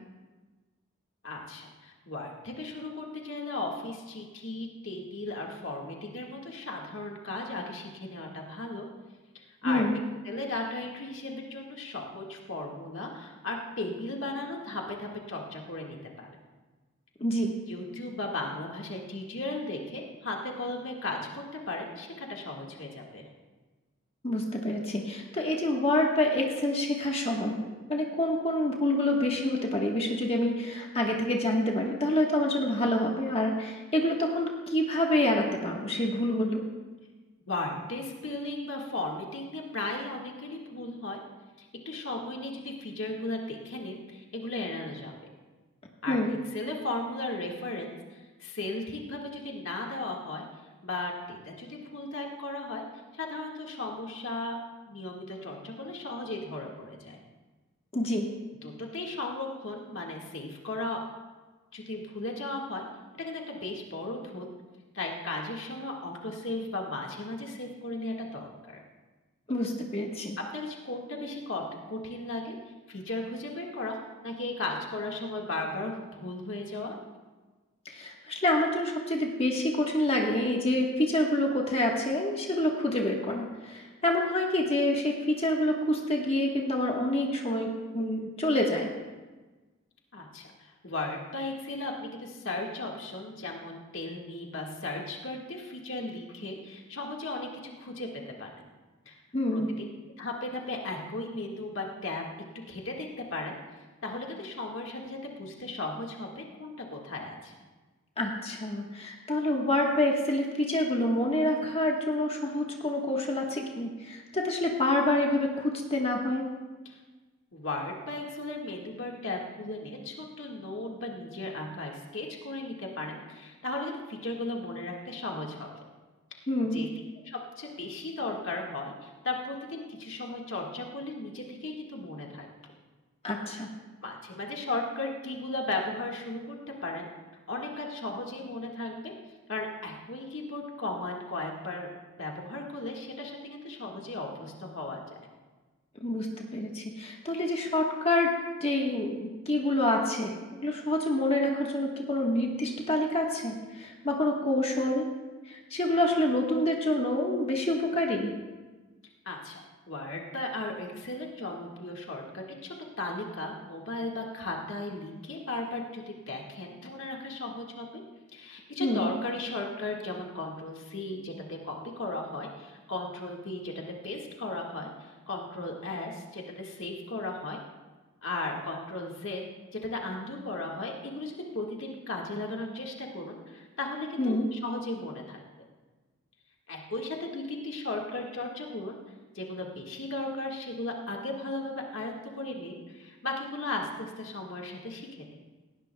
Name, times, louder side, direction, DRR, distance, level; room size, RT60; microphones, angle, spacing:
voice 1, 1.2-8.9 9.3-9.8 10.2-16.4 17.7-23.3 37.5-41.2 41.6-45.1 46.0-50.5 50.8-52.8 53.1-54.6 54.9-57.2 58.6-61.0 61.7-62.9 63.1-64.5 64.9-68.8 70.5-72.5 72.9-74.0 74.2-76.9 90.1-98.5 99.1-99.2 99.5-99.9 100.2-102.3 102.7-103.6 104.0-107.5 116.9-117.0 117.5-125.8 126.7-126.9 127.2-132.5 134.0-136.6 136.8-137.1 137.5-139.1 139.5-141.9 142.2-145.0 159.3-168.0 168.3-177.6 178.2-179.4 179.7-185.4 186.7-189.0 189.4-195.4, left 2 dB, 70° left, 0 dB, 1.7 m, -36 dB
voice 2, 9.6-10.0 17.2-17.5 24.2-27.6 27.9-36.7 46.1-46.4 57.9-58.2 69.5-70.4 77.8-88.9 99.3-99.8 108.2-116.5 126.5-126.9 133.2-133.7 146.0-146.3 146.5-148.3 148.6-155.1 155.5-158.3 168.8-169.1 184.2-184.4, left 1 dB, 30° left, 0 dB, 1.3 m, -27 dB
18.0 x 17.5 x 2.3 m, 1.3 s
head